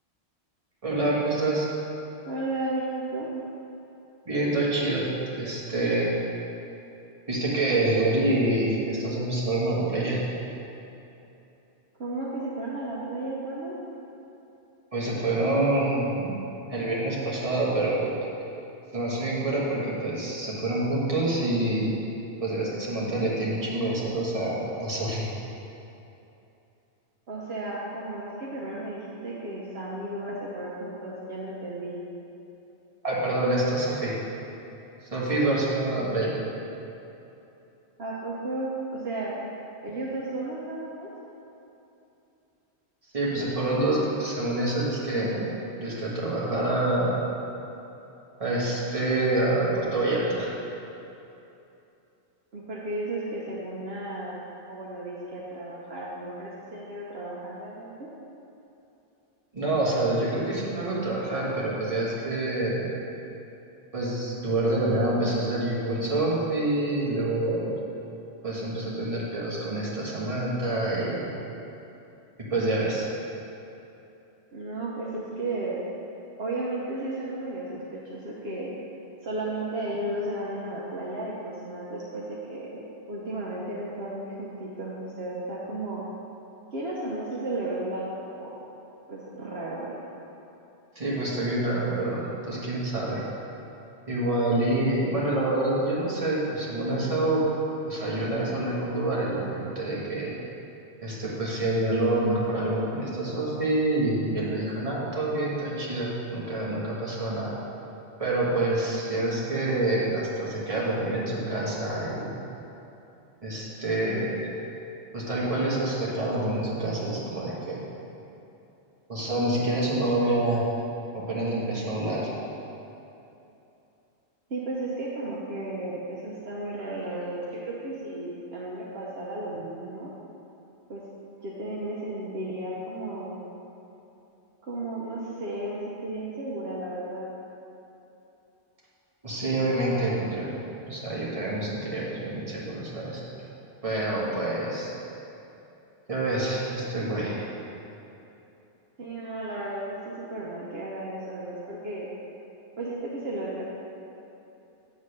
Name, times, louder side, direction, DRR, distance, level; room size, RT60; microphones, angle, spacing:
voice 1, 0.8-1.7 4.2-5.1 5.4-6.1 7.3-10.2 14.9-16.4 16.7-18.1 18.9-21.9 22.4-25.3 33.0-34.1 35.1-36.4 43.1-45.5 45.8-47.2 48.4-50.5 59.5-62.9 63.9-67.8 68.4-71.3 72.5-73.1 90.9-93.2 94.1-97.4 97.9-100.3 101.0-107.5 108.2-112.4 113.4-114.5 115.1-117.8 119.1-120.6 121.1-122.3 139.2-140.6 140.8-143.2 143.8-145.0 146.1-147.4, right 2 dB, 30° right, -6 dB, 1.5 m, -27 dB
voice 2, 2.3-3.3 12.0-13.8 27.3-31.9 38.0-39.4 39.8-41.1 52.5-54.3 54.7-58.1 74.5-75.8 76.4-78.7 79.2-82.8 83.1-86.0 86.7-88.6 89.1-90.0 124.5-130.1 130.9-131.0 131.4-133.5 134.6-137.3 149.0-152.1 152.8-153.7, right 2 dB, 65° right, -5 dB, 1.1 m, -34 dB
8.2 x 4.0 x 6.4 m, 2.9 s
omnidirectional pair, 1.2 m